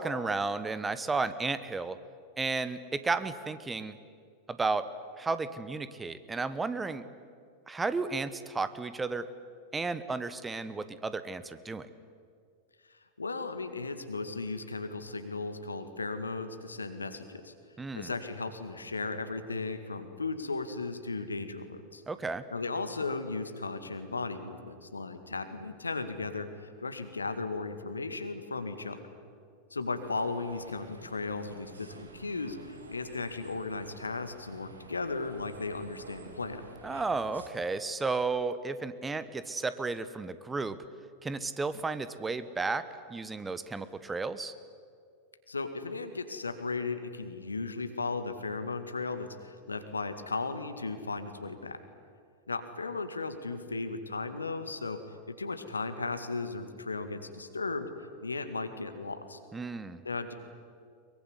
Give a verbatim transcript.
walking around and I saw an anthill, and it got me thinking about how they communicate. And I'm wondering, how do ants talk to each other and understand what the other ants are doing? Well, I mean, ants mostly use chemical signals called pheromones to send messages. This Hmm. actually helps them share everything from food sources to danger alerts. Okay. Now, they also use touch and body movements, like tapping antennae together, to actually gather more information from each other. So, by following these chemical trails and these physical cues, ants can actually organize tasks and work together like they understand a plan. Oh, okay. So if an ant gets separated from the group, can it still find its way back using those chemical trails? So, if an ant gets separated, it can usually follow the pheromone trail that's left by its colony to find its way back. Now, pheromone trails do fade with time, though, so if too much time passes or the trail gets disturbed, the ant might get lost. Hmm. Now,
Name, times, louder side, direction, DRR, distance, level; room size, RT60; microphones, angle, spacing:
voice 1, 0.0-2.0 2.4-4.0 4.5-4.9 5.2-7.1 7.7-9.3 9.7-11.9 17.8-18.1 22.1-22.4 36.8-40.8 41.2-44.5 59.5-60.0, right 3 dB, 10° right, 13 dB, 1.2 m, -33 dB
voice 2, 12.9-17.5 17.9-22.0 22.5-29.0 29.7-36.6 45.5-51.8 52.5-55.0 55.3-57.9 58.2-59.4 60.0-60.3, left 3 dB, 80° left, 9 dB, 2.0 m, -36 dB
sound 1, 30.0-37.5, right 3 dB, 75° right, 2.7 m, -51 dB
23.0 x 22.5 x 9.9 m, 2.2 s
figure-of-eight pair, 90°, 0 cm